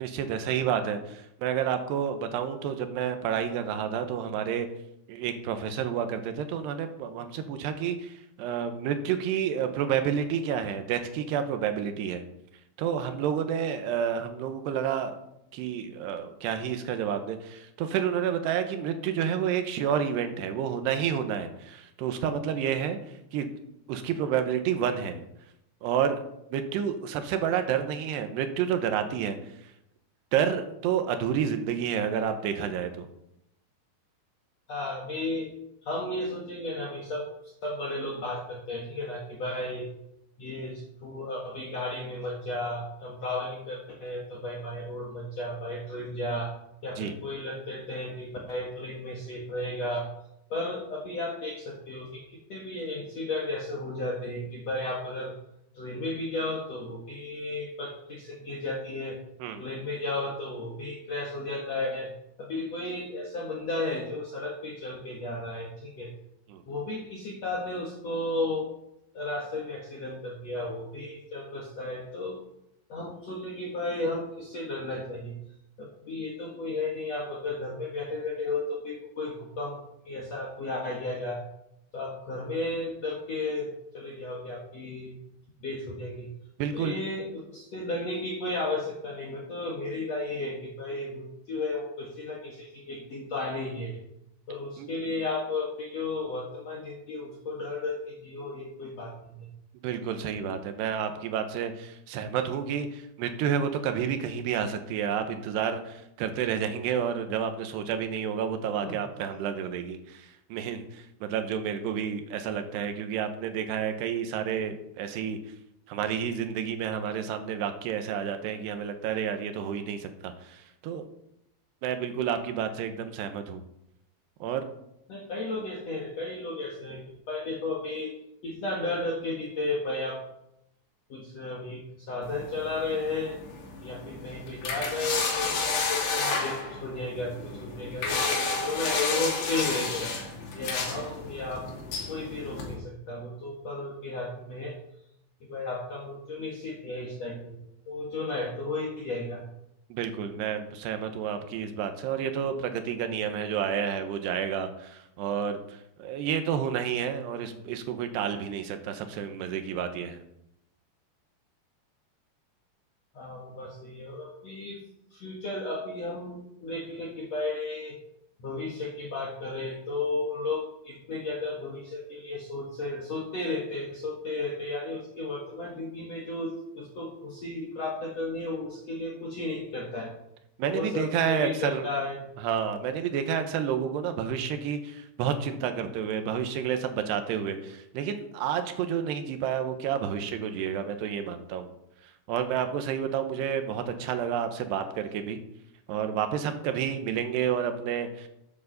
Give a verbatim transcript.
निश्चित है, सही बात है। मैं अगर आपको बताऊँ तो जब मैं पढ़ाई कर रहा था तो हमारे एक प्रोफ़ेसर हुआ करते थे तो उन्होंने प हमसे पूछा कि अ, मृत्यु की अ, प्रोबेबिलिटी क्या है? डेथ की क्या प्रोबेबिलिटी है? तो हम लोगों ने अ, हम लोगों को लगा कि अ, क्या ही इसका जवाब दें। तो फिर उन्होंने बताया कि मृत्यु जो है वो एक श्योर इवेंट है, वो होना ही होना है। तो उसका मतलब ये है कि उसकी प्रोबेबिलिटी वन है। और मृत्यु सबसे बड़ा डर नहीं है, मृत्यु तो डराती है। डर तो अधूरी जिंदगी है अगर आप देखा जाए तो। हाँ, अभी हम ये सोचेंगे ना, अभी सब सब बड़े लोग बात करते हैं, ठीक है ना, कि भाई ये तू अभी गाड़ी में मत जा, हम ट्रैवलिंग करते हैं तो भाई बाय रोड मत जा, बाय ट्रेन जा, या जी। फिर कोई लोग कहते हैं कि भाई प्लेन में सेफ रहेगा। पर अभी आप देख सकते हो कि कितने भी इंसिडेंट ऐसे हो जाते हैं कि भाई आप अगर ट्रेन में भी जाओ तो वो भी पटरी से गिर जाती है, हम्म। प्लेन में जाओ तो वो भी क्रैश हो जाता है। अभी कोई ऐसा बंदा है जो सड़क पे चल के जा रहा है, ठीक है, हम्म। वो भी किसी कार ने उसको रास्ते में एक्सीडेंट कर दिया, वो भी चल बसता है। तो हम सोचे कि भाई हम किससे डरना चाहिए। अभी ये तो कोई है नहीं, आप अगर घर में बैठे बैठे हो तो भी कोई भूकंप की ऐसा कोई आ जाएगा तो आप घर में दब के चले जाओगे, आपकी डेथ हो जाएगी। तो बिल्कुल। ये उससे डरने की कोई आवश्यकता नहीं। मैं तो मेरी राय ये है कि भाई मृत्यु है वो किसी ना किसी की एक दिन तो आने ही है। और उसके लिए आप अपनी जो वर्तमान जिंदगी है उसको डर डर के जियो, ये कोई बात नहीं है। बिल्कुल सही बात है, मैं आपकी बात से सहमत हूँ कि मृत्यु है वो तो कभी भी कहीं भी आ सकती है, आप इंतज़ार करते रह जाएंगे और जब आपने सोचा भी नहीं होगा वो तब आके आप पे हमला कर देगी। मेन मतलब जो मेरे को भी ऐसा लगता है, क्योंकि आपने देखा है कई सारे ऐसी हमारी ही जिंदगी में हमारे सामने वाक्य ऐसे आ जाते हैं कि हमें लगता है अरे यार ये तो हो ही नहीं सकता। तो मैं बिल्कुल आपकी बात से एकदम सहमत हूँ। और नहीं, कई लोग ऐसे हैं, कई लोग ऐसे हैं कि भाई देखो अभी कितना डर डर के जीते हैं भाई। आप कुछ अभी साधन चला रहे हैं या फिर कहीं पे जा रहे हैं तो आप सोचते हैं ये कुछ हो जाएगा, कुछ हो जाएगा, तो थोड़ा रोक पे ही रहेगा, या हम या आप, कोई भी रोक नहीं सकता। वो तो ऊपर के हाथ में है कि भाई आपका मृत्यु निश्चित है इस टाइम पे, तो वो जो ना है तो हो ही जाएगा। बिल्कुल मैं सहमत हूँ आपकी इस बात से, और ये तो प्रकृति का नियम है, जो आया है वो जाएगा। और ये तो होना ही है और इस इसको कोई टाल भी नहीं सकता, सबसे मज़े की बात यह है। हाँ, वो बात सही है। और अभी फ्यूचर, अभी हम देख ले कि भाई भविष्य की बात करें तो लोग इतने ज्यादा भविष्य के लिए सोच से सोचते रहते सोचते रहते, यानी उसके वर्तमान जिंदगी में जो उसको खुशी प्राप्त करनी है वो उसके लिए कुछ ही नहीं करता है। मैंने वो भी सब देखा है सेविंग अक्सर। करता है। हाँ, मैंने भी देखा है अक्सर लोगों को ना भविष्य की बहुत चिंता करते हुए, भविष्य के लिए सब बचाते हुए, लेकिन आज को जो नहीं जी पाया वो क्या भविष्य को जिएगा, मैं तो ये मानता हूँ। और मैं आपको सही बताऊँ, मुझे बहुत अच्छा लगा आपसे बात करके भी। और वापस हम कभी मिलेंगे और अपने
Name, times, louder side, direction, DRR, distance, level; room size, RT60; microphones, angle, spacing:
voice 1, 0.0-4.7 5.1-12.2 12.8-15.2 15.5-23.0 23.3-23.5 23.9-25.2 25.8-26.2 26.5-29.4 30.3-33.1 47.0-47.1 59.4-59.7 66.5-66.6 86.6-87.0 94.8-94.9 99.8-115.4 115.9-121.1 121.8-123.6 124.4-124.6 149.9-160.2 180.6-181.9 182.4-191.7 192.3-195.4 195.9-198.3, right 8 dB, 80° right, 8 dB, 3.1 m, -30 dB
voice 2, 34.7-35.5 35.8-39.9 40.4-46.5 46.8-50.0 50.5-55.3 55.7-59.2 59.6-62.1 62.4-66.1 66.7-68.7 69.1-72.4 72.9-75.3 75.8-79.8 80.1-81.4 81.9-85.2 85.6-86.3 86.7-94.0 94.5-99.5 108.8-109.0 125.1-128.1 128.4-130.2 131.1-133.4 133.8-140.1 140.5-141.7 142.1-144.7 145.4-147.5 147.9-149.4 163.1-164.8 165.1-168.0 168.4-180.1 180.7-182.3, left 2 dB, 50° left, -3 dB, 2.2 m, -34 dB
sound 1, 132.2-142.7, left 4 dB, 75° left, 4.4 m, -32 dB
13.0 x 9.5 x 4.2 m, 0.80 s
omnidirectional pair, 5.0 m